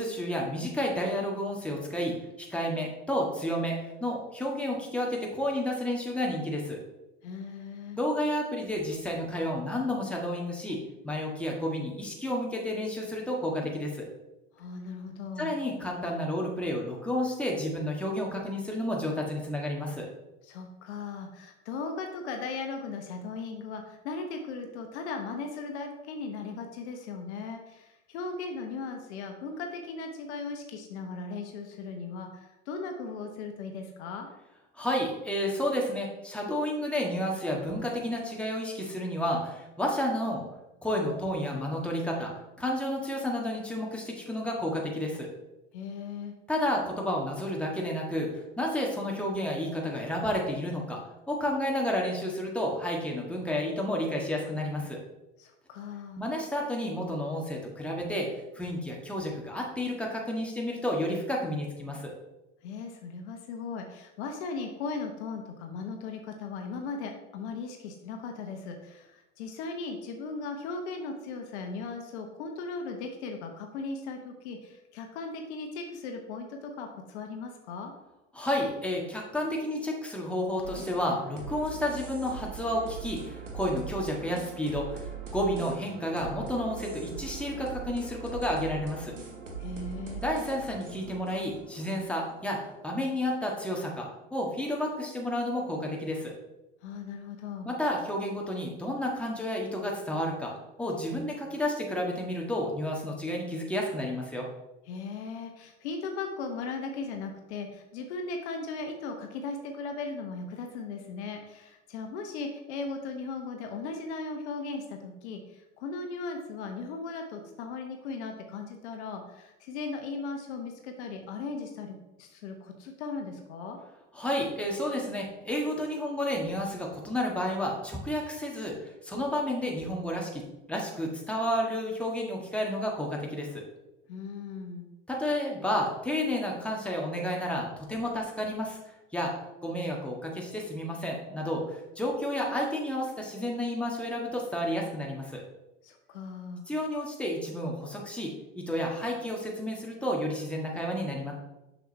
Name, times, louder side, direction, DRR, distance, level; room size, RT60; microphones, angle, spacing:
voice 1, 0.0-6.8 7.9-14.1 15.4-20.1 34.8-40.4 40.8-42.3 42.6-45.3 46.5-51.0 51.3-55.0 56.2-62.1 78.3-89.1 90.2-96.3 97.6-100.5 100.8-104.5 124.1-130.4 130.7-133.6 135.1-138.8 139.1-139.3 139.6-145.4 146.7-151.3, left 1 dB, 5° left, -1 dB, 1.6 m, -31 dB
voice 2, 7.2-8.0 14.5-15.5 20.4-34.3 45.7-46.3 55.4-56.2 62.6-77.9 89.6-90.2 96.8-97.7 104.9-123.8 134.1-134.9 145.8-146.7, left 4 dB, 65° left, 4 dB, 1.0 m, -37 dB
sound 1, 80.6-94.8, right 6 dB, 85° right, 1.3 m, -42 dB
6.7 x 6.3 x 3.2 m, 0.97 s
hypercardioid pair, 75°, 36 cm